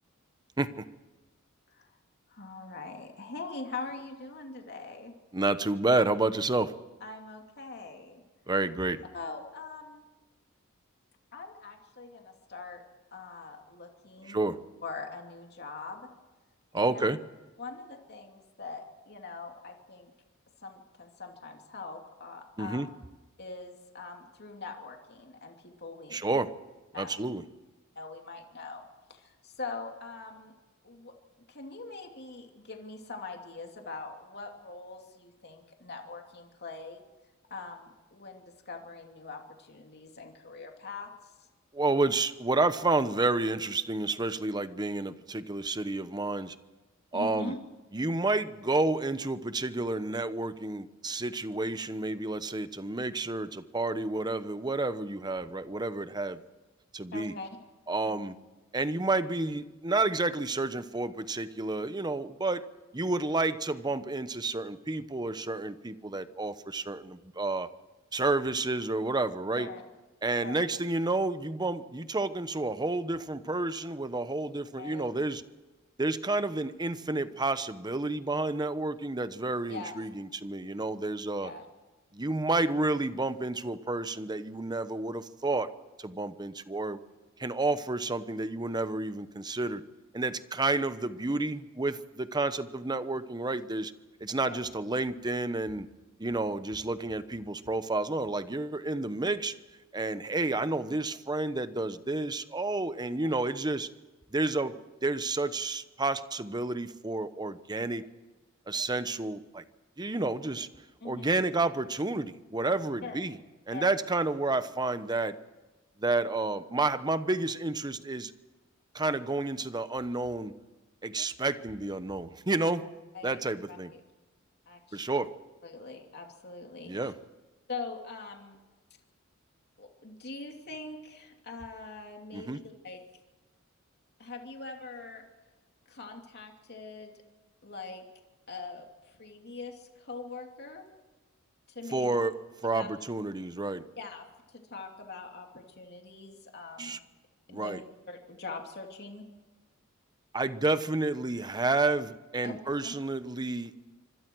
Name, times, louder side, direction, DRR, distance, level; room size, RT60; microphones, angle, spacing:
voice 1, 2.3-5.1 7.0-8.2 9.1-10.1 11.3-12.8 13.1-14.4 14.8-16.1 16.7-17.0 17.6-20.1 20.6-22.8 23.4-26.2 26.9-27.1 27.9-28.8 29.1-30.5 30.8-31.1 31.5-37.0 37.5-41.1 47.1-47.6 57.1-57.5 58.0-58.2 69.6-69.8 70.4-70.6 74.8-75.1 79.7-79.9 81.4-81.7 94.4-94.7 103.2-103.5 111.0-111.4 113.0-113.2 113.7-113.9 123.1-123.4 123.7-124.0 124.7-125.1 125.6-127.1 127.7-128.6 129.8-132.6 132.8-133.0 134.2-135.2 135.9-137.1 137.6-138.0 138.5-140.8 141.7-142.2 142.6-142.9 144.0-144.3 144.5-147.0 147.5-147.8 148.1-149.2 152.4-152.6 152.8-152.9, left 3 dB, 50° left, 2 dB, 2.9 m, -42 dB
voice 2, 5.3-6.7 8.5-9.0 14.3-14.6 16.7-17.2 22.6-22.9 26.1-26.5 27.0-27.4 41.7-46.5 47.1-47.5 47.9-56.4 56.9-57.3 57.9-58.4 58.7-62.6 62.9-67.7 68.1-69.7 70.2-75.4 76.0-81.5 82.1-85.7 86.0-87.0 87.4-89.8 90.1-93.9 94.2-95.9 96.2-99.5 99.9-103.9 104.3-108.1 108.7-109.6 110.0-110.7 111.0-113.4 113.7-115.3 116.0-118.3 118.9-120.5 121.0-122.8 123.2-123.9 124.9-125.3 126.9-127.2 132.3-132.6 141.9-142.3 142.6-143.8 146.8-147.0 147.5-147.8 150.3-153.7, right 2 dB, 20° right, 12 dB, 0.9 m, -30 dB
26.0 x 25.0 x 4.7 m, 1.2 s
head